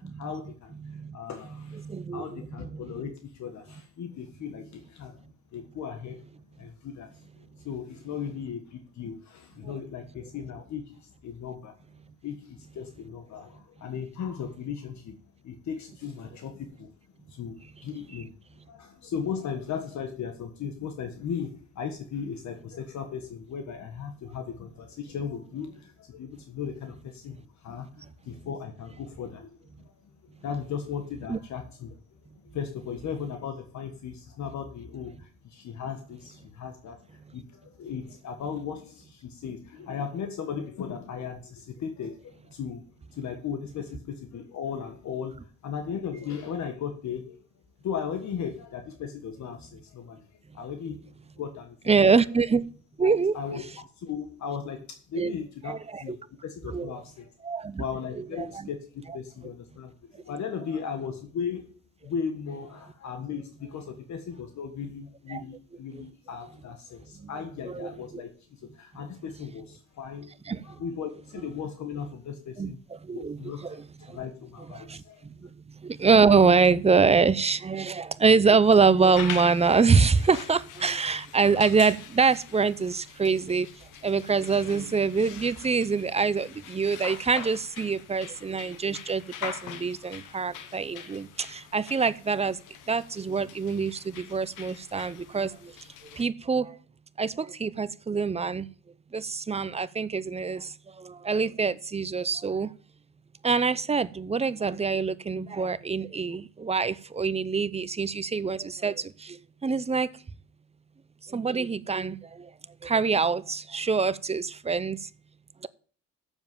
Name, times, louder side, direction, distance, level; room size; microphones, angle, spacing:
voice 1, 0.0-0.7 1.1-5.2 5.5-6.2 6.6-11.7 12.2-15.2 15.4-16.9 17.3-18.3 18.7-29.6 29.8-30.1 30.4-31.9 32.4-37.0 37.3-42.8 43.1-45.4 45.6-47.5 47.8-50.3 50.5-52.1 53.0-53.6 54.0-57.3 57.8-61.7 62.0-70.3 70.6-72.8 73.1-75.2, left 7 dB, 65° left, 1.5 m, -37 dB
voice 2, 1.8-2.8 31.3-31.4 51.9-52.7 53.0-53.3 55.2-55.3 55.7-56.2 56.7-56.9 57.4-57.8 58.2-58.7 65.3-65.4 67.2-67.3 67.7-68.2 70.5-70.6 72.6-72.7 73.1-73.8 74.1-74.2 74.9-75.0 75.8-83.7 84.0-92.6 92.9-95.7 96.1-96.8 97.2-98.7 99.1-102.7 103.4-110.1 111.3-112.5 112.8-115.0, right 5 dB, 20° right, 0.7 m, -25 dB
sound 1, 79.1-96.2, left 9 dB, 90° left, 1.2 m, -43 dB
7.3 x 7.2 x 7.3 m
cardioid pair, 90°, 30 cm